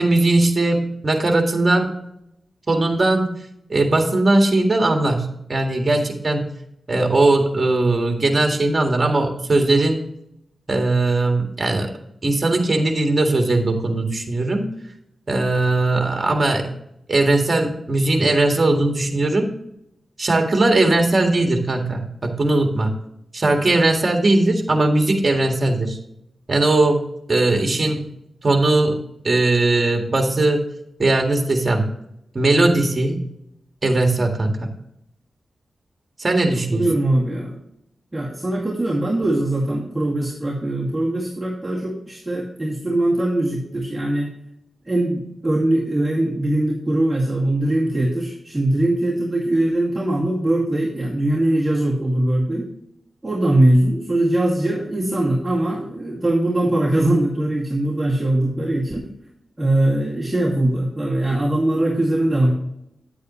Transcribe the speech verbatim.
müziğin işte nakaratından, tonundan, e, basından şeyinden anlar. Yani gerçekten e, o e, genel şeyini anlar ama sözlerin e, yani insanın kendi dilinde sözlerin dokunduğunu düşünüyorum. E, ama evrensel müziğin evrensel olduğunu düşünüyorum. Şarkılar evrensel değildir kanka. Bak bunu unutma. Şarkı evrensel değildir ama müzik evrenseldir. Yani o e, işin tonu, e, bası veya nasıl desem melodisi evrensel kanka. Sen ne düşünüyorsun? Katılıyorum abi ya. Ya sana katılıyorum. Ben de o yüzden zaten progresif rock diyorum. Progresif rock daha çok işte enstrümantal müziktir. Yani en örne en bilindik grubu mesela bu Dream Theater. Şimdi Dream Theater'daki üyelerin tamamı Berkeley, yani dünyanın en iyi caz okulu Berkeley. Oradan mezun. Sonra cazcı insanlar ama e, tabii buradan para kazandıkları için, buradan şey oldukları için e, şey yapıldı. Tabii yani adamlar rock üzerinde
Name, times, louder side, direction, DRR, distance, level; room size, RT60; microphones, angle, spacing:
voice 1, 0.0-1.9 2.7-3.3 3.7-6.4 6.9-10.0 10.7-11.9 12.2-14.7 15.3-16.7 17.1-19.5 20.2-22.9 23.3-26.0 26.5-27.0 27.3-28.1 28.4-29.0 29.2-30.7 31.0-31.9 32.4-33.2 33.8-34.7 36.2-36.8, right 2 dB, 35° right, 2 dB, 1.8 m, -19 dB
voice 2, 36.7-37.6 38.1-44.3 44.9-52.7 53.2-59.0 59.6-62.5, right 1 dB, 15° right, -6 dB, 2.2 m, -21 dB
9.7 x 8.4 x 3.1 m, 0.79 s
wide cardioid pair, 105°, 0 cm